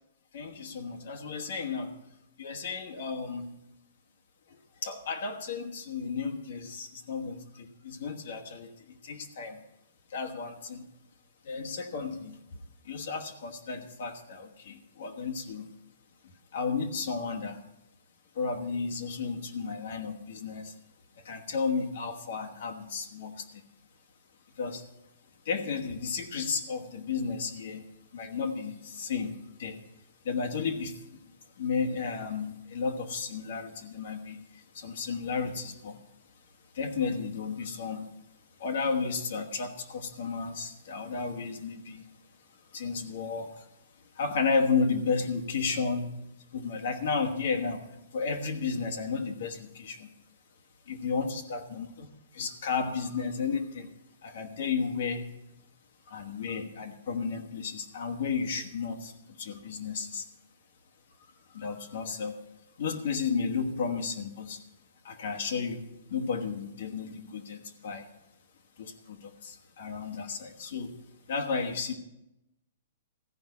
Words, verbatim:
Thank you so much. As we were saying now, you were saying um, adapting to a new place is not going to take. It's going to actually take, it takes time. That's one thing. Then secondly, you also have to consider the fact that okay, we're going to. I will need someone that probably is also into my line of business that can tell me how far and how it works there. Because definitely the secrets of the business here might not be same there. There might only be ma- um, a lot of similarities. There might be some similarities, but definitely there will be some other ways to attract customers. There are other ways maybe things work. How can I even know the best location to put my like now here now for every business I know the best location. If you want to start now, if it's car business, anything, I can tell you where and where are the prominent places and where you should not put your businesses that will not sell. Those places may look promising, but I can assure you nobody will definitely go there to buy those products around that side. So that's why you see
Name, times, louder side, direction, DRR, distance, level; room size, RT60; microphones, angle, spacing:
voice 1, 0.3-2.0 2.4-3.5 4.8-9.6 10.1-10.9 11.4-12.4 12.8-15.7 16.5-17.6 18.3-20.7 21.2-23.6 24.6-24.8 25.4-27.8 28.1-29.8 30.2-31.2 31.6-36.0 36.7-38.1 38.6-42.0 42.7-43.6 44.1-46.1 46.5-47.9 48.1-50.1 50.9-52.1 52.3-53.9 54.2-55.2 56.1-59.1 59.4-60.2 61.5-62.3 62.8-64.6 65.0-68.1 68.8-71.0 71.3-71.9, left 5 dB, 60° left, 4 dB, 1.4 m, -33 dB
15.0 x 5.2 x 9.6 m, 0.89 s
hypercardioid pair, 165°, 0 cm